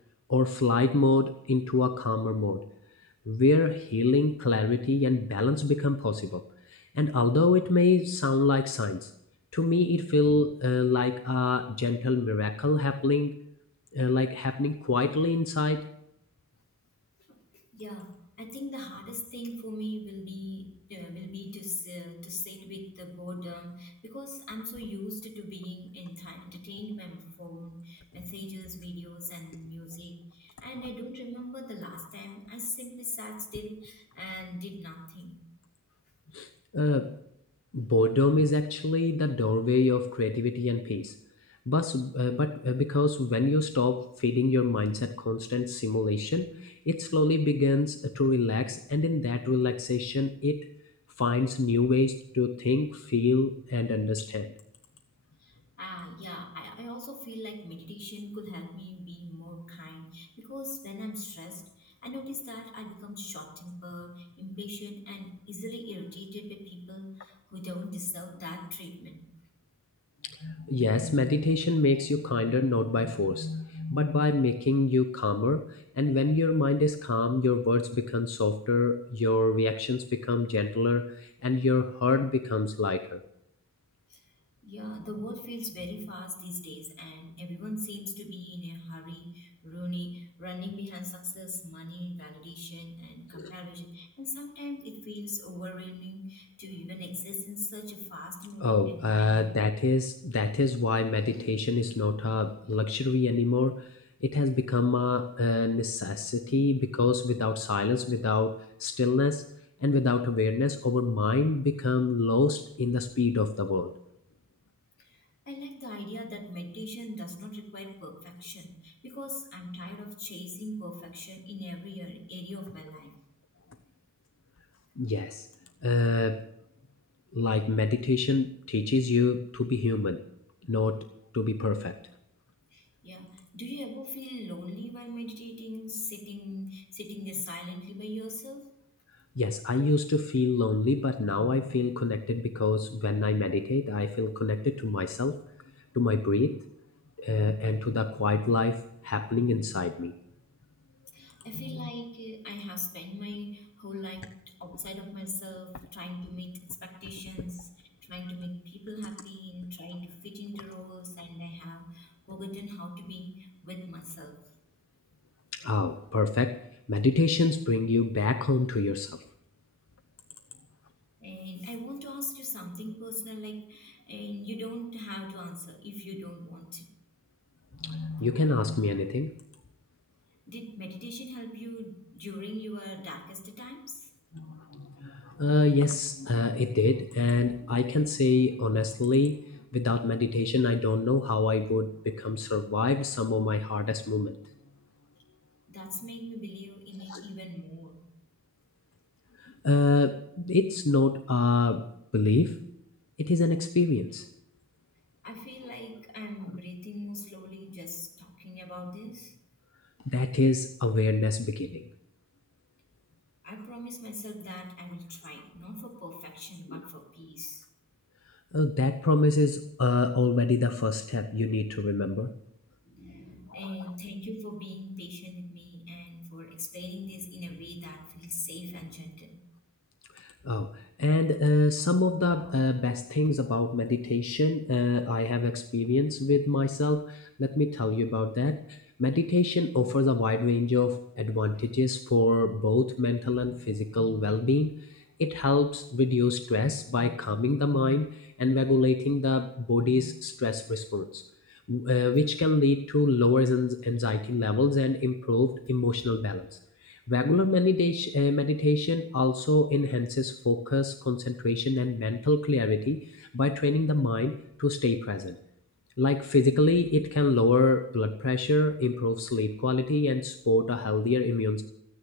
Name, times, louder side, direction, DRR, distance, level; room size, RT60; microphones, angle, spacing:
voice 1, 0.3-2.6 3.3-9.1 9.5-13.3 13.9-15.9 36.3-37.1 37.7-41.1 41.5-50.7 51.2-54.5 70.2-83.2 93.3-93.5 98.6-109.5 109.8-113.9 125.0-125.5 125.8-126.4 127.3-130.2 130.7-131.0 131.3-132.0 139.4-145.4 145.9-146.6 147.2-150.1 151.5-151.9 165.5-169.2 177.8-179.4 184.3-194.4 197.1-197.2 199.4-201.8 202.1-202.6 203.2-204.3 210.1-211.9 216.7-216.8 218.5-222.3 223.5-223.6 230.1-265.4 266.0-271.6, left 3 dB, 70° left, 10 dB, 0.7 m, -26 dB
voice 2, 17.7-18.1 18.4-35.4 55.4-69.2 84.1-84.2 84.6-99.4 106.5-106.6 115.0-123.1 132.7-138.7 151.1-154.3 154.6-157.7 158.1-164.4 171.2-176.9 180.5-184.1 195.7-198.0 205.2-209.3 213.4-217.6 222.8-229.4, left 1 dB, 45° left, 0 dB, 4.2 m, -41 dB
14.5 x 9.8 x 9.5 m, 0.79 s
head